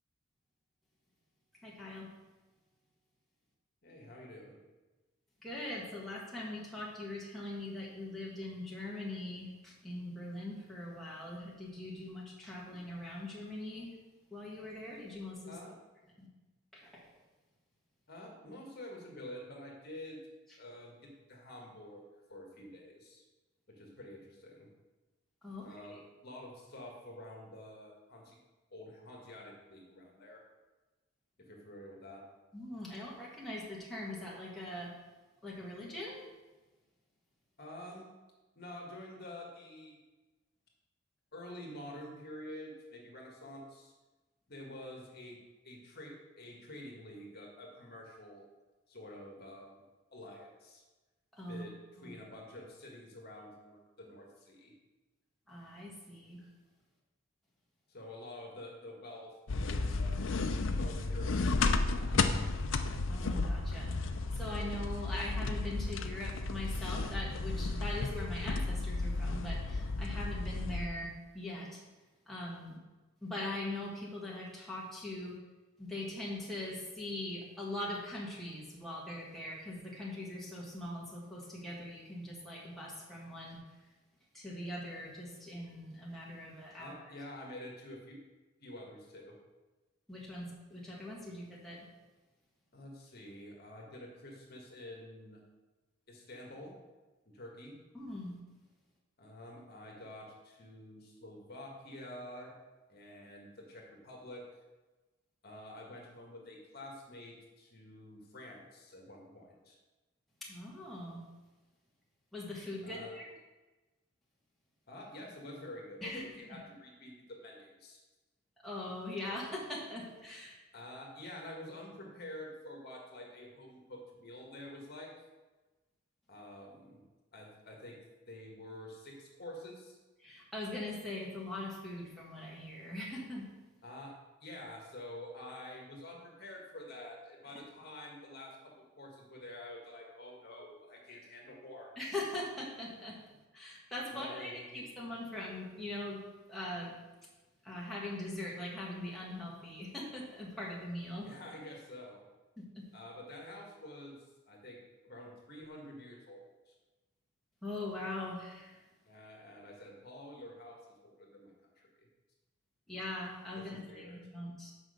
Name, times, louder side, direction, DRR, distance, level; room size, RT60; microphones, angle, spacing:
voice 1, 1.6-2.1 5.4-13.9 14.3-15.6 16.2-16.3 16.7-17.1 25.4-26.0 32.5-34.9 35.4-36.2 51.4-51.6 52.0-52.2 55.5-56.5 63.1-64.0 64.4-71.8 72.3-72.8 73.2-75.4 75.8-83.6 84.3-86.9 90.1-91.9 97.9-98.4 110.4-111.2 112.3-113.3 116.0-116.2 118.6-120.5 130.2-133.5 142.0-143.2 143.5-147.0 147.6-151.3 152.6-152.8 157.6-158.8 162.9-164.7, left 1 dB, ahead, -6 dB, 1.6 m, -42 dB
voice 2, 3.8-4.6 15.5-15.7 18.1-20.2 20.6-22.0 22.3-23.2 23.7-24.7 25.6-28.4 28.7-30.4 31.4-32.2 37.6-38.1 38.5-40.0 41.3-43.9 44.5-45.4 45.6-48.4 48.9-49.8 50.1-50.8 51.5-54.7 57.9-59.3 59.6-60.4 60.7-62.1 86.8-88.2 88.6-89.4 92.7-95.4 96.1-96.7 97.2-97.8 99.2-102.5 102.9-104.4 105.4-109.8 112.8-113.1 114.9-118.0 120.7-125.1 126.3-127.0 127.3-128.0 128.3-130.0 133.8-141.9 144.1-144.8 151.2-152.2 152.9-154.2 154.5-154.8 155.0-156.7 159.0-162.1 163.5-164.2, left 1 dB, 50° left, -1 dB, 1.6 m, -48 dB
sound 1, 59.5-70.9, left 3 dB, 70° left, 0.6 m, -33 dB
6.2 x 5.3 x 6.5 m, 1.2 s
head